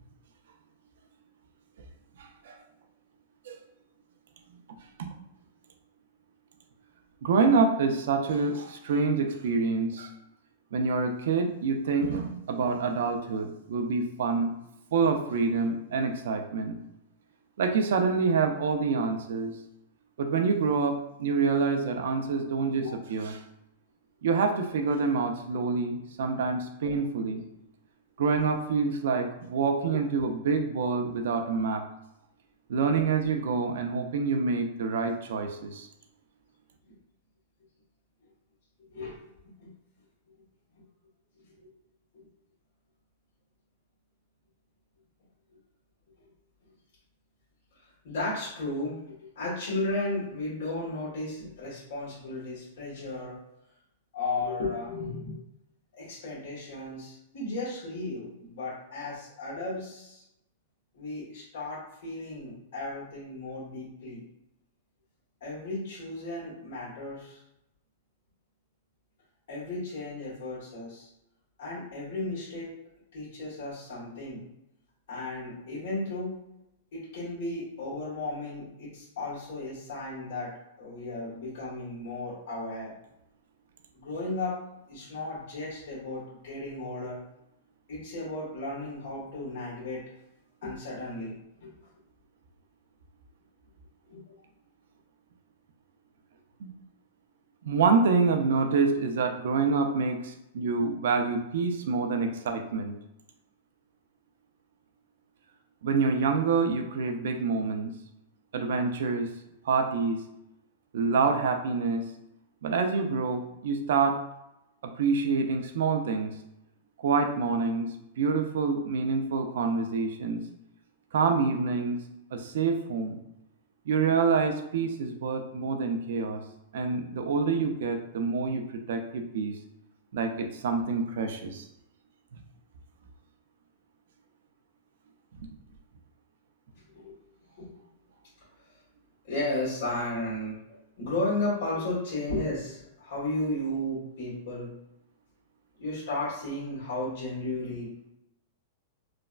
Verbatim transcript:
Growing up is such a strange experience. When you're a kid, you think about adulthood will be fun, full of freedom and excitement. Like you suddenly have all the answers. But when you grow up, you realize that answers don't just appear. You have to figure them out slowly, sometimes painfully. Growing up feels like walking into a big world without a map, learning as you go and hoping you make the right choices. That's true. As children, we don't notice responsibilities, pressure, or uh, expectations. We just live. But as adults, we start feeling everything more deeply. Every chosen matters, every change efforts us, and every mistake teaches us something. And even though it can be overwhelming, it's also a sign that we are becoming more aware. Growing up is not just about getting older, it's about learning how to navigate uncertainly. One thing I've noticed is that growing up makes you value peace more than excitement. When you're younger, you crave big moments, adventures, parties, loud happiness. But as you grow, you start appreciating small things, quiet mornings, beautiful, meaningful conversations, calm evenings, a safe home. You realize peace is worth more than chaos, and the older you get, the more you protect your peace like it's something precious. Yes, and growing up also changes how you you people. You start seeing how genuinely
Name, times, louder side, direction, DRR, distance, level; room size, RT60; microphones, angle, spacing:
voice 1, 2.2-2.6 3.5-3.6 5.0-5.1 7.2-10.1 10.7-14.5 14.9-16.8 17.6-19.5 20.2-23.4 24.2-27.4 28.2-31.8 32.7-35.9 96.6-96.7 97.6-102.9 105.8-107.9 108.5-109.3 109.7-110.2 110.9-112.0 112.6-114.2 114.8-116.3 117.0-120.4 121.1-122.0 122.3-123.2 123.9-126.4 126.7-129.6 130.1-131.7 135.4-135.5, right 4 dB, 75° right, 5 dB, 0.4 m, -27 dB
voice 2, 38.9-39.2 39.6-39.7 41.6-41.7 48.0-48.9 49.2-53.4 54.1-55.4 55.9-60.2 60.9-64.2 65.4-67.4 69.5-71.1 71.6-72.8 73.1-74.4 75.1-76.4 76.9-83.0 83.9-84.6 84.9-87.2 87.9-90.0 90.6-91.7 94.1-94.2 136.9-137.1 137.6-137.7 139.2-140.5 141.0-144.7 145.8-147.9, left 2 dB, 60° left, -8 dB, 1.4 m, -34 dB
3.2 x 2.1 x 2.4 m, 0.84 s
supercardioid pair, 150°, 0 cm